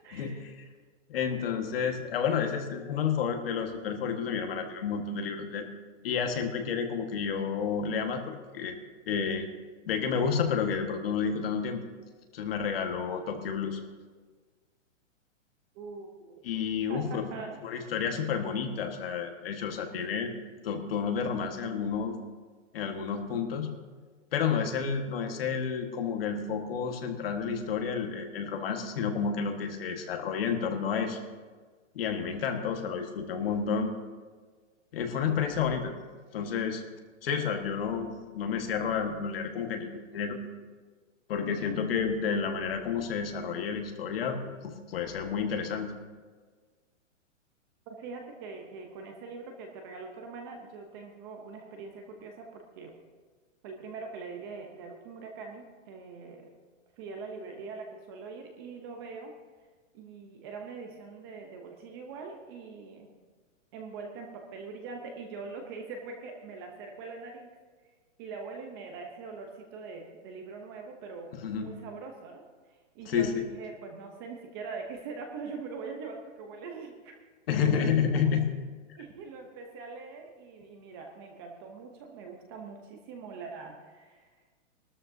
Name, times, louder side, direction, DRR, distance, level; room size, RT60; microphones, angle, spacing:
voice 1, 0.0-0.4 15.7-16.4 16.9-18.0 47.9-52.9 53.6-56.5 57.0-59.3 59.9-63.1 63.7-67.5 68.2-77.2 77.5-77.6 78.2-78.4 79.0-84.3, right 4 dB, 20° right, 3 dB, 0.8 m, -43 dB
voice 2, 1.1-5.7 6.0-8.8 9.1-9.5 9.8-11.8 12.3-13.8 16.4-17.2 17.6-20.3 20.6-22.1 22.7-23.7 24.3-31.2 31.9-33.9 34.9-35.9 36.3-36.8 37.2-40.4 41.3-45.9 71.4-71.7 73.1-73.3 77.5-78.5, left 6 dB, 50° left, 5 dB, 1.6 m, -30 dB
21.0 x 13.0 x 2.7 m, 1.5 s
hypercardioid pair, 165°, 38 cm